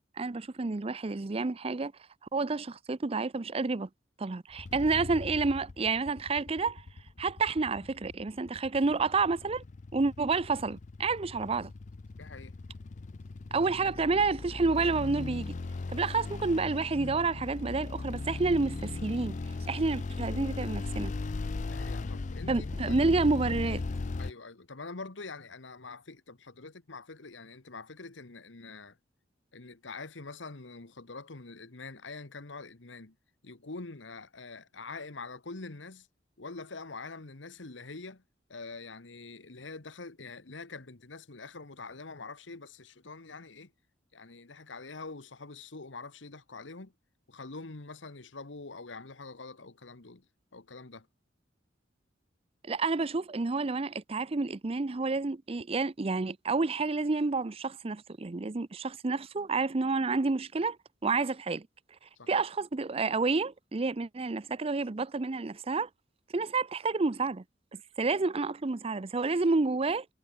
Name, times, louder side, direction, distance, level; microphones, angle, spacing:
voice 1, 0.2-1.9 2.3-3.9 4.2-6.8 7.2-9.6 9.9-11.7 13.5-15.5 15.9-19.4 19.7-21.1 22.5-23.8 52.7-60.8 61.0-61.7 62.3-65.9 66.3-67.4 67.7-70.1, right 3 dB, 30° right, 0.5 m, -29 dB
sound 1, 4.5-24.3, left 3 dB, 40° left, 0.5 m, -38 dB
voice 2, 12.2-12.5 13.6-13.7 15.9-16.2 21.6-23.4 24.2-29.0 29.5-33.1 33.4-36.1 36.4-38.2 38.5-43.7 44.1-46.9 47.3-50.3 50.5-51.1 62.2-62.3, left 3 dB, 90° left, 1.5 m, -45 dB
head